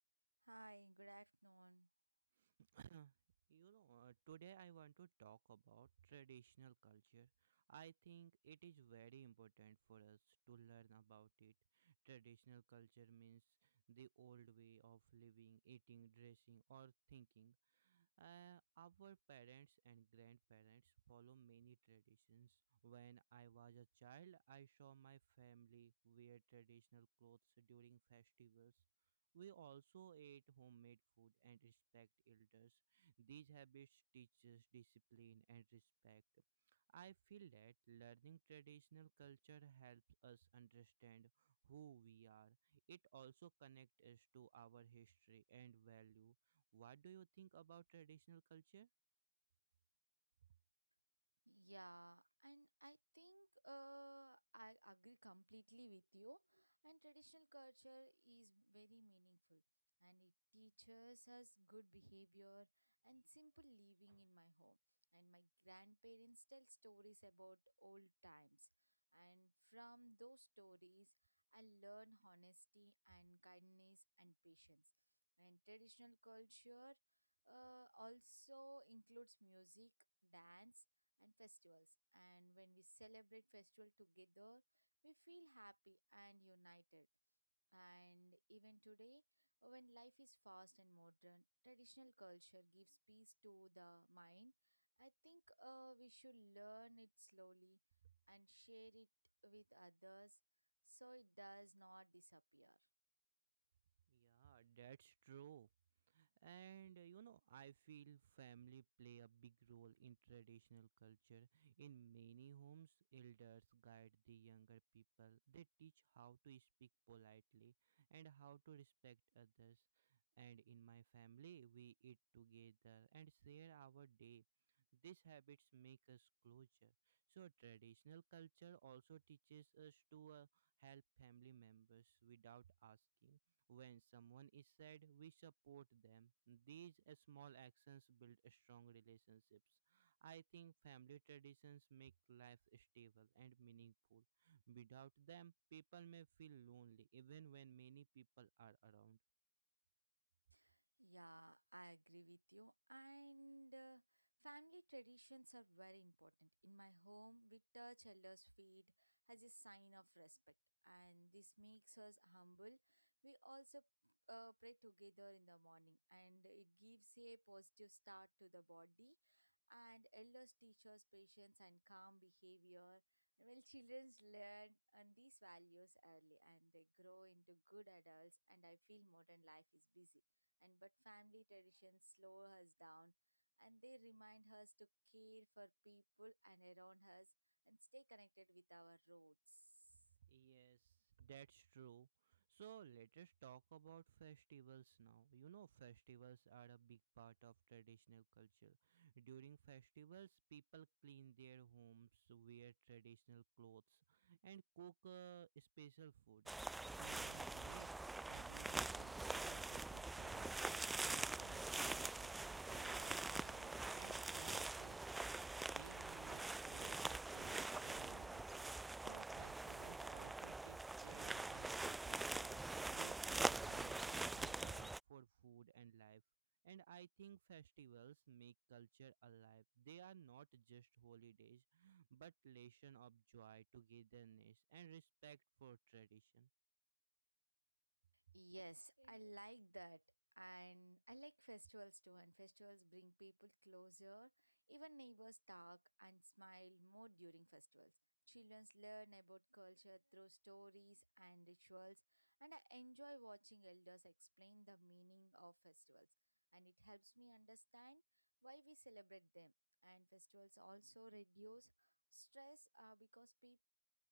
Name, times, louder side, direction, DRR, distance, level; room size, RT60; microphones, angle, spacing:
voice 1, 0.4-1.9 51.5-59.6 60.0-64.8 65.1-71.1 71.5-74.8 75.4-77.0 77.4-79.9 80.2-80.8 81.2-87.1 87.7-97.8 98.3-99.1 99.4-100.4 100.8-102.8 150.5-160.5 160.8-180.1 180.6-183.1 183.6-187.3 187.6-189.9 238.3-240.0 240.4-247.9 248.3-256.1 256.5-259.5 259.8-263.6, right 1 dB, 85° right, 3.4 m, -61 dB
voice 2, 2.4-3.1 3.5-28.7 29.3-36.2 36.9-48.9 64.1-64.2 104.1-105.7 106.1-124.4 124.9-133.4 133.7-149.2 190.3-218.7 219.0-226.2 226.6-236.5, right 10 dB, 65° right, 3.1 m, -61 dB
sound 1, 206.5-225.0, right 3 dB, 10° right, 0.4 m, -44 dB
open air
figure-of-eight pair, 90°, 0 cm